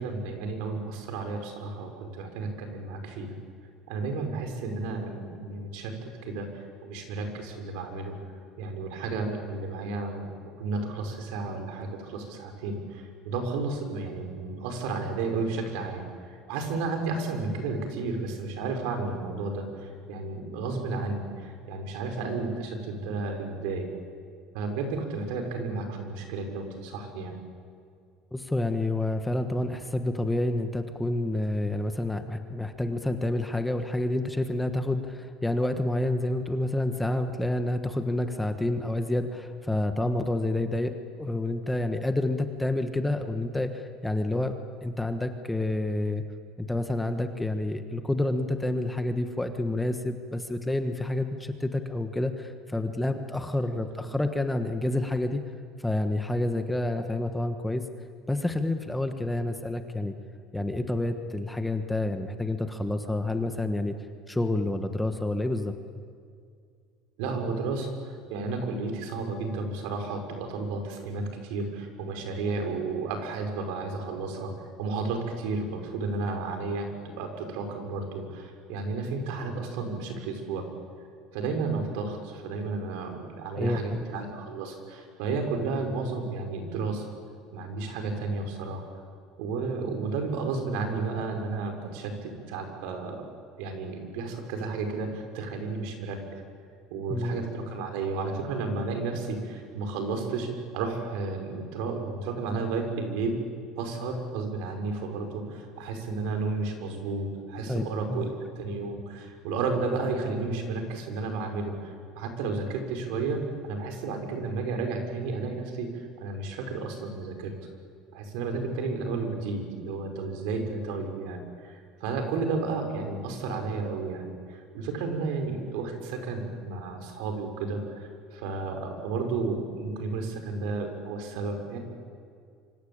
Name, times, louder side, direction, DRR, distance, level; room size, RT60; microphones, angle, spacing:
voice 1, 0.0-3.4 3.9-8.2 8.6-10.3 10.6-23.9 24.5-27.4 67.2-74.5 74.8-80.7 81.3-87.1 87.5-88.9 89.4-93.2 93.6-96.4 96.9-100.5 100.7-103.4 103.8-108.3 108.6-117.5 118.1-131.8, right 3 dB, 75° right, 5 dB, 5.6 m, -32 dB
voice 2, 28.3-44.5 44.8-46.2 46.6-55.4 55.8-57.8 58.3-60.1 60.5-63.9 64.3-65.7 83.6-84.0 97.1-97.4 107.7-107.8 108.1-108.3, left 1 dB, 5° left, 7 dB, 1.3 m, -28 dB
26.5 x 25.0 x 8.9 m, 2.2 s
cardioid pair, 165°, 0 cm